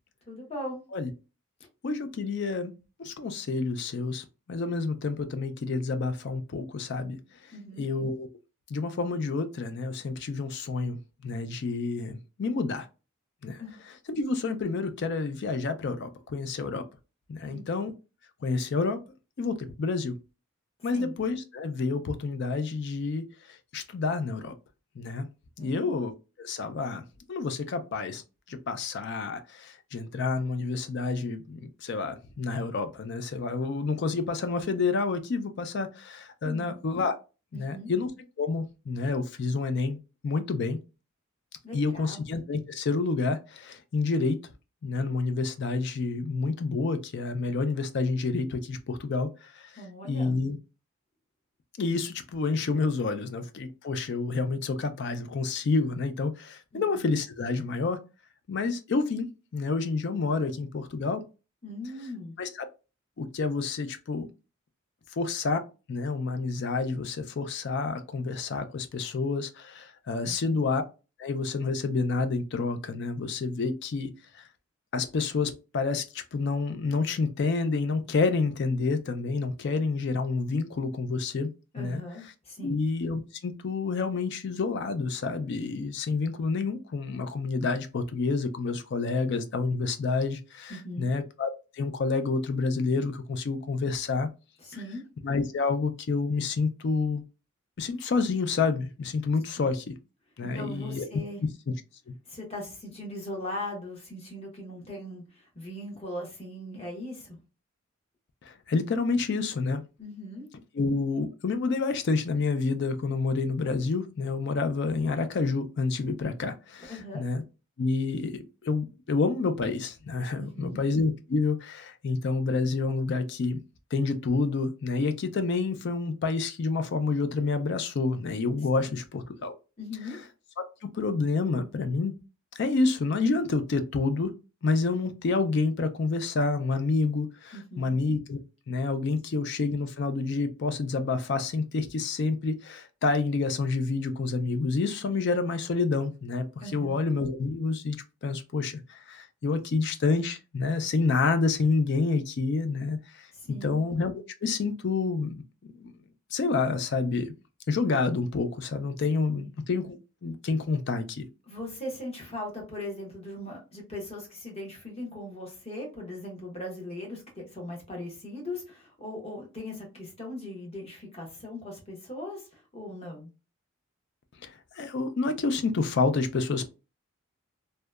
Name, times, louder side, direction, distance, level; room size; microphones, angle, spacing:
voice 1, 0.3-0.8 7.5-7.9 13.6-13.8 17.4-17.7 20.9-21.1 25.6-25.9 36.4-36.7 37.5-37.9 41.6-42.2 49.8-50.3 56.7-57.0 61.6-62.3 70.2-70.7 81.7-82.8 90.7-91.1 94.6-95.0 99.6-99.7 100.4-101.4 102.3-107.4 110.0-110.4 116.9-117.2 120.3-120.8 129.8-130.2 137.5-138.0 146.6-147.0 153.3-153.8 159.3-159.5 161.5-173.3, left 1 dB, 30° left, 0.9 m, -39 dB
voice 2, 1.8-2.7 3.0-7.2 7.8-8.3 8.7-11.0 11.2-12.8 13.4-13.6 14.1-16.8 17.3-17.9 18.4-19.0 19.4-20.1 20.8-23.2 23.7-24.5 25.0-25.3 25.6-26.1 26.4-27.0 27.3-28.2 28.5-37.2 37.5-38.1 38.4-40.8 41.7-44.4 44.8-49.6 50.0-50.6 51.8-58.0 58.5-59.3 59.5-61.2 62.4-62.7 63.2-64.3 65.2-65.6 65.9-70.8 71.2-74.1 74.9-76.0 76.3-81.5 81.8-82.0 82.6-94.3 95.2-97.2 97.8-100.0 100.4-101.1 102.1-102.2 108.4-109.8 110.7-117.4 117.8-123.6 123.9-129.5 130.9-132.1 132.6-134.3 134.6-138.4 138.7-146.4 146.7-153.0 153.6-154.1 154.4-155.9 156.3-157.3 157.7-160.0 160.2-161.2 174.4-176.7, left 4 dB, 55° left, 0.4 m, -28 dB
2.7 x 2.1 x 2.2 m
head